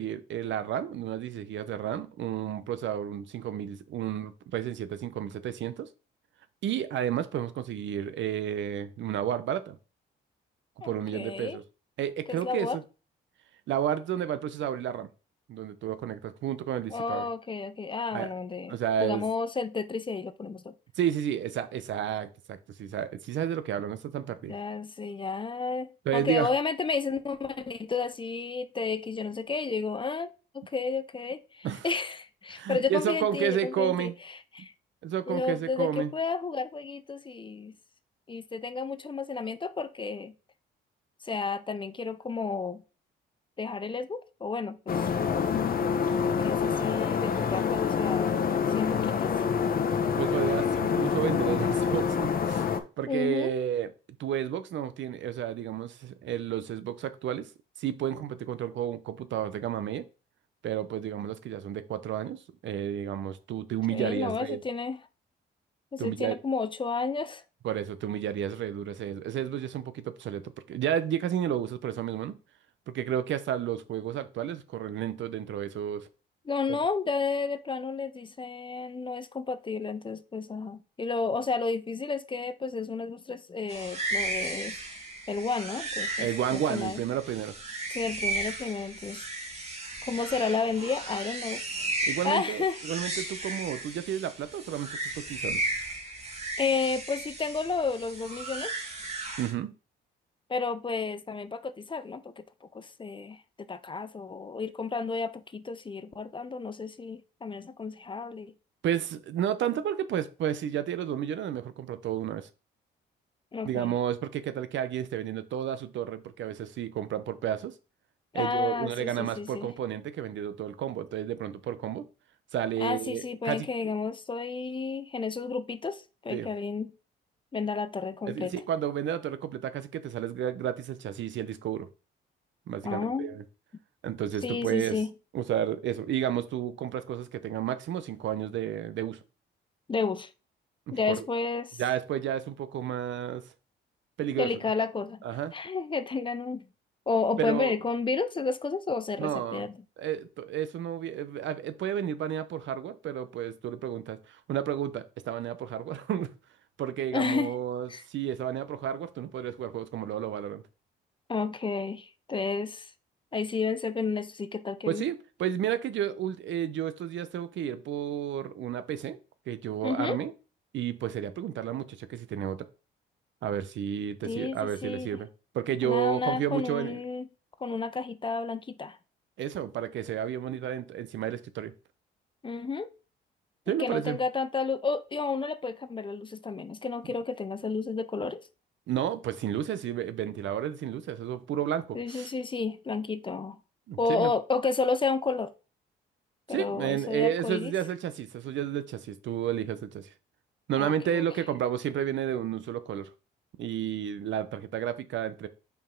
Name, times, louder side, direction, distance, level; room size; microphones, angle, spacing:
voice 1, 0.0-5.9 6.6-9.8 10.8-11.6 12.0-12.8 13.7-15.1 15.5-17.3 18.1-18.3 18.7-19.3 21.0-24.5 26.1-26.5 31.6-31.9 32.5-34.1 35.0-36.1 50.0-52.7 53.0-53.9 54.2-57.5 57.8-60.1 60.6-64.6 66.0-66.4 67.6-72.4 72.9-76.1 76.7-76.8 86.2-87.5 92.0-94.9 95.2-95.6 99.4-99.7 108.8-112.5 113.6-117.7 118.3-122.1 122.5-123.7 126.3-126.5 128.3-131.9 132.7-133.4 134.0-135.0 135.3-139.2 140.9-141.2 141.8-143.4 144.2-144.5 145.2-145.5 147.4-147.8 149.2-149.7 150.0-156.3 156.8-160.6 164.9-169.2 169.5-170.3 170.7-172.6 173.4-175.3 175.5-177.0 179.4-181.7 183.7-184.2 188.9-192.3 193.9-194.3 196.5-200.1 200.7-203.1 203.6-205.5, right 10 dB, 70° right, 0.7 m, -31 dB
voice 2, 10.8-11.6 12.3-12.8 16.9-20.7 24.5-34.7 35.3-37.7 38.3-40.3 41.2-42.8 43.6-45.1 46.2-48.4 48.7-49.3 53.1-53.5 63.9-65.0 65.9-67.4 76.5-84.8 85.3-87.0 87.9-89.3 90.0-91.6 92.2-92.8 96.6-98.7 100.5-103.4 103.7-108.5 113.5-113.9 118.3-119.7 122.8-126.9 127.5-128.5 132.8-133.3 134.4-135.1 139.9-140.3 140.9-141.8 144.4-145.2 145.5-146.7 147.1-149.8 157.1-157.5 157.9-158.0 161.3-162.9 163.3-165.1 169.8-170.2 174.2-175.1 175.8-177.3 177.6-179.0 182.4-182.9 183.8-188.4 191.9-193.6 194.0-195.5 196.5-197.7 200.8-201.2, left 4 dB, 25° left, 0.6 m, -32 dB
sound 1, 44.9-52.8, left 6 dB, 45° left, 0.9 m, -27 dB
sound 2, 83.7-99.5, right 2 dB, 35° right, 2.7 m, -35 dB
5.4 x 4.6 x 3.8 m
cardioid pair, 90°, 20 cm